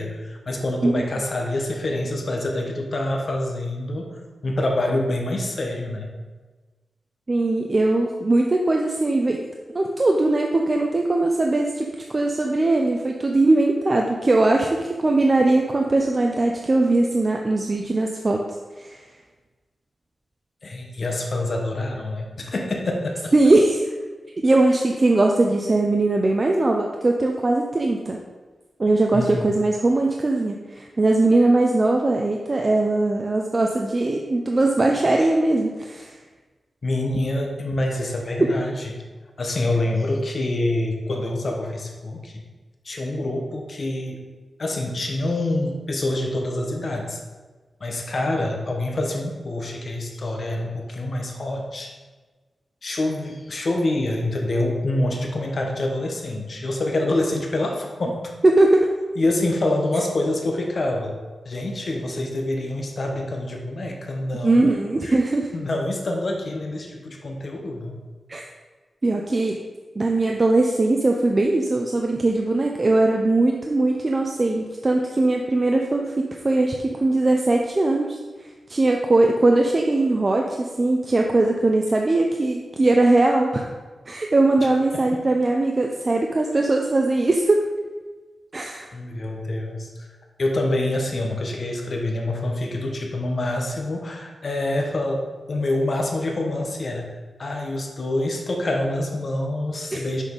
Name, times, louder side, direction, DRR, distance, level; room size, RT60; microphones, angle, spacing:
voice 1, 0.0-4.2 4.4-6.1 20.6-23.3 29.1-29.5 36.8-39.0 39.4-42.4 42.8-44.2 44.6-47.2 47.8-51.9 52.8-58.3 59.2-61.2 61.4-64.7 65.0-65.2 65.5-68.0 88.9-90.1 90.4-97.1 97.4-100.2, left 1 dB, 40° left, 2 dB, 1.0 m, -26 dB
voice 2, 7.3-9.4 9.7-11.9 12.1-18.5 18.8-19.0 23.3-23.8 24.4-28.2 28.8-36.1 38.4-38.5 58.4-58.9 64.4-65.5 68.3-68.4 69.0-69.6 70.0-78.2 78.7-83.6 84.1-87.6 88.5-88.9 99.9-100.0, right 2 dB, 30° right, 1 dB, 0.5 m, -20 dB
6.4 x 5.2 x 5.2 m, 1.3 s
wide cardioid pair, 155°, 0 cm